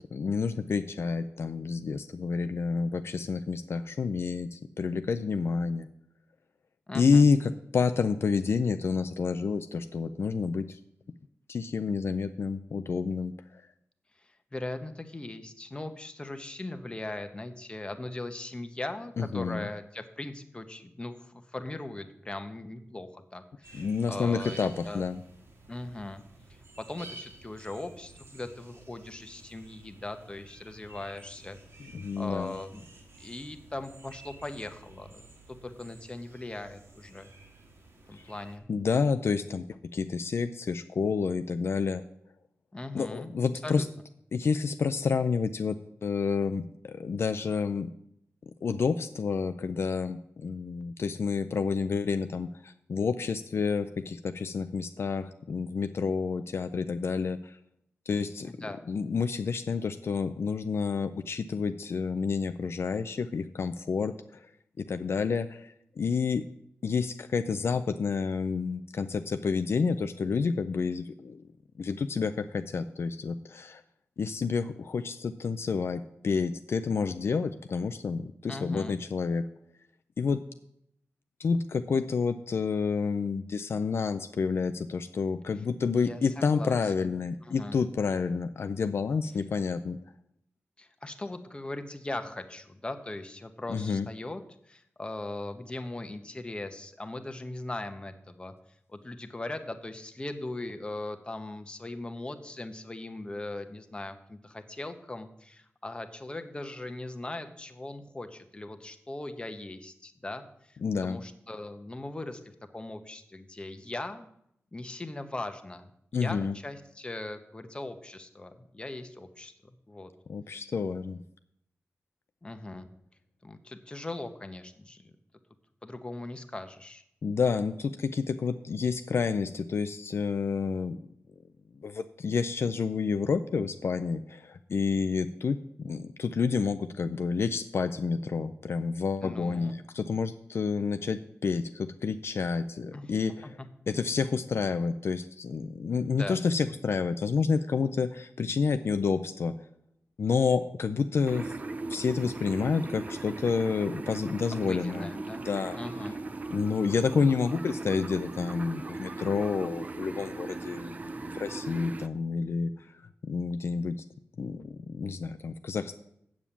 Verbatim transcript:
Не нужно кричать, там с детства говорили в общественных местах, шуметь, привлекать внимание. Мгм. И как паттерн поведения это у нас отложилось, то, что вот нужно быть тихим, незаметным, удобным. Вероятно, так и есть. Но общество же очень сильно влияет. Знаете, одно дело семья, Мгм. которая тебя, в принципе, очень, ну, ф формирует прям н неплохо так. На основных А, этапах, это да. мгм. Потом это все таки уже общество, когда ты выходишь из семьи, да, то есть развиваешься. Да. Ам, и там пошло-поехало. Кто только на тебя не влияет уже в этом плане. Да, то есть там какие-то секции, школа и так далее. Ну, Мгм. вот просто Абсолютно. если спра сравнивать вот, э, даже удобство, когда, м, то есть мы проводим время там в обществе, в каких-то общественных местах, м, в метро, театре и так далее. То есть, м, Да. мы всегда считаем то, что нужно учитывать, э, мнение окружающих, их комфорт и так далее. И есть какая-то западная, м, концепция поведения, то, что люди как бы изв ведут себя как хотят. То есть вот если тебе х хочется танцевать, петь, ты это можешь делать, потому что ты свободный Мгм. человек. И вот тут какой-то вот, э, диссонанс появляется, то, что как будто бы Я и там согласен. правильно, и Мгм. тут правильно, а где баланс- непонятно. А что вот, как говорится, я хочу, да? То есть вопрос Мгм. встает, э, где мой интерес, а мы даже не знаем этого. Вот люди говорят, да, то есть следуй э, там своим эмоциям, своим, э, не знаю, каким-то хотелкам, а человек даже не знает, чего он хочет или вот что я есть, да? Потому Да. что, ну, мы выросли в таком обществе, где я не сильно важно. Я Мгм. часть, э, как говорится, общества. Я есть общество. Вот. Общество важно. Мгм. Поэтому тя тяжело, конечно же. Это тут по-другому не скажешь. Да, ну тут какие-то к вот есть крайности. То есть, э, вот я сейчас живу в Европе, в Испании, и тут, м, тут люди могут как бы лечь спать в метро, прям в Ну. вагоне. Кто-то может, э, начать петь, кто-то кричать, э, и это всех устраивает. То есть, н не то, Да. что всех устраивает, возможно, это кому-то причиняет неудобства, но как будто в все это воспринимают как что-то поз дозволенное. Обыденное, да? Да. Мгм. Ну, я такое не могу представить где-то там в метро в любом городе в России там или, м, где-нибудь, м, не знаю, там в Казахстане.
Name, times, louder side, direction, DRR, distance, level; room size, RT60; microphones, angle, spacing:
voice 1, 0.1-5.9 6.9-10.8 11.5-13.3 19.2-19.7 23.7-25.2 31.9-32.5 38.1-38.2 38.7-39.6 39.9-42.0 42.9-43.9 44.3-45.8 46.0-47.9 48.6-57.6 58.1-58.5 58.9-64.4 64.8-66.5 66.8-71.4 71.8-73.8 74.2-79.4 80.2-80.4 81.4-90.0 93.7-94.1 110.8-111.2 116.1-116.5 120.3-121.2 127.2-131.0 131.8-143.6 143.9-149.5 150.2-151.6 151.9-155.1 155.4-156.2 156.5-162.9 163.2-164.0 164.4-166.0, left 5 dB, 60° left, 9 dB, 0.5 m, -29 dB
voice 2, 6.9-7.3 14.2-25.0 25.7-26.2 26.8-31.6 32.2-32.9 33.2-35.3 35.6-37.3 38.1-38.7 42.7-43.3 43.6-43.9 58.4-58.8 78.5-79.0 85.9-87.1 87.4-87.8 90.8-98.5 98.9-114.3 114.7-120.1 122.4-122.9 123.4-125.1 125.8-127.0 139.2-139.8 142.9-143.1 143.4-143.5 143.9-144.1 146.0-146.4 154.5-155.4 155.7-156.2, left 2 dB, 20° left, 7 dB, 1.0 m, -39 dB
sound 1, 23.6-38.6, right 2 dB, 70° right, 2.4 m, -52 dB
sound 2, 151.3-162.1, right 3 dB, 35° right, 0.6 m, -38 dB
7.4 x 7.2 x 8.4 m, 0.74 s
wide cardioid pair, 105°, 5 cm